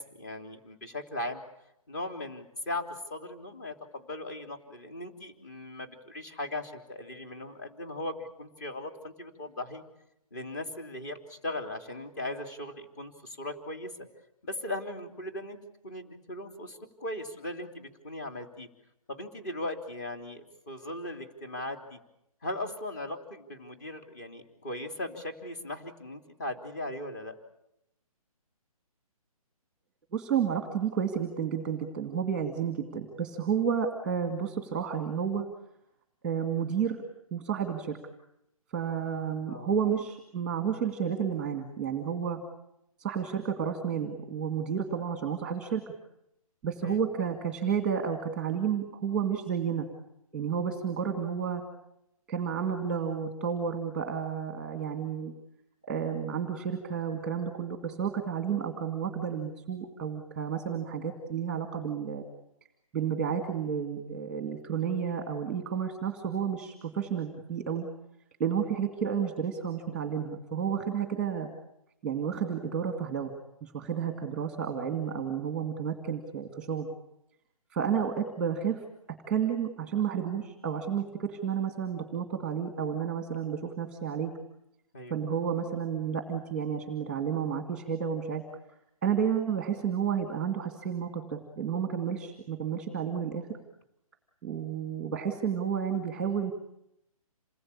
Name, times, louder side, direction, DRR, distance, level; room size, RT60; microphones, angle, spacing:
voice 1, 0.0-1.4 1.9-9.8 10.3-13.9 14.4-15.6 15.8-18.7 19.1-22.0 22.4-27.4 39.5-39.7 46.8-47.0 84.9-85.2, left 1 dB, 30° left, 2 dB, 3.5 m, -38 dB
voice 2, 30.1-35.5 36.2-37.0 37.3-38.0 38.7-42.4 43.0-45.8 46.6-49.9 50.3-51.6 52.3-55.4 55.9-62.3 62.9-67.9 68.4-71.5 72.0-73.3 73.6-76.9 77.7-78.8 79.3-84.3 85.1-88.4 89.0-93.5 94.4-96.5, right 7 dB, 5° right, 5 dB, 1.9 m, -31 dB
28.0 x 20.5 x 8.7 m, 0.83 s
hypercardioid pair, 175°, 19 cm